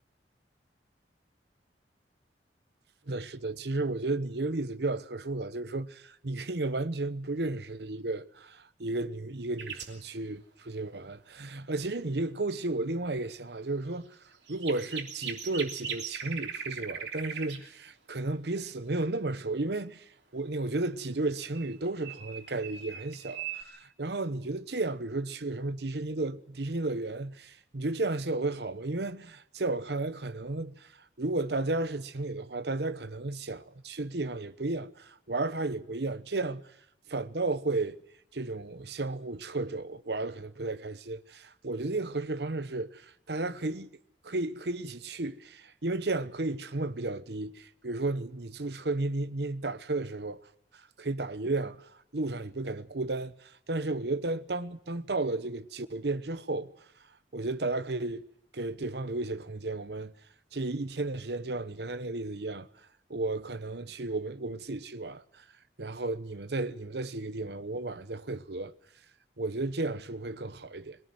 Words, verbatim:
是的，是的。其实我觉得你这个例子比较特殊了，就是说你跟一个完全不认识的一个一个女一个女生去出去玩，呃，其实你这个勾起我另外一个想法，就是说，如果是几对儿几对情侣出去玩，但是可能彼此没有那么熟，因为我你我觉得几对情侣都是朋友的概率也很小。然后你觉得这样，比如说去个什么迪士尼乐迪士尼乐园，你觉得这样效果会好吗？因为在我看来，可能如果大家是情侣的话，大家可能想去的地方也不一样，玩法也不一样，这样反倒会这种相互掣肘，玩的可能不太开心。我觉得一个合适的方式是，大家可以可以可以一起去，因为这样可以成本比较低。比如说你你租车，你你你打车的时候可以打一辆，路上你不会感到孤单。但是我觉得当当当到了这个酒店之后，我觉得大家可以给对方留一些空间。我们这一天的时间，就像你刚才那个例子一样，我可能去我们我们自己去玩，然后你们再你们再去一个地方，我晚上再会合。我觉得这样是不是会更好一点？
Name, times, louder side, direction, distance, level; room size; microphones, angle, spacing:
voice 1, 3.1-14.1 14.5-20.0 20.3-30.9 31.2-36.6 37.1-38.0 38.3-43.9 44.2-50.4 51.0-51.8 52.1-56.7 57.3-58.2 58.5-60.1 60.5-62.7 63.1-65.4 65.8-68.7 69.4-71.0, right 2 dB, 65° right, 1.0 m, -33 dB
sound 1, 9.6-10.0 14.1-17.6 21.5-23.6, right 7 dB, 85° right, 3.0 m, -39 dB
22.5 x 17.5 x 7.8 m
head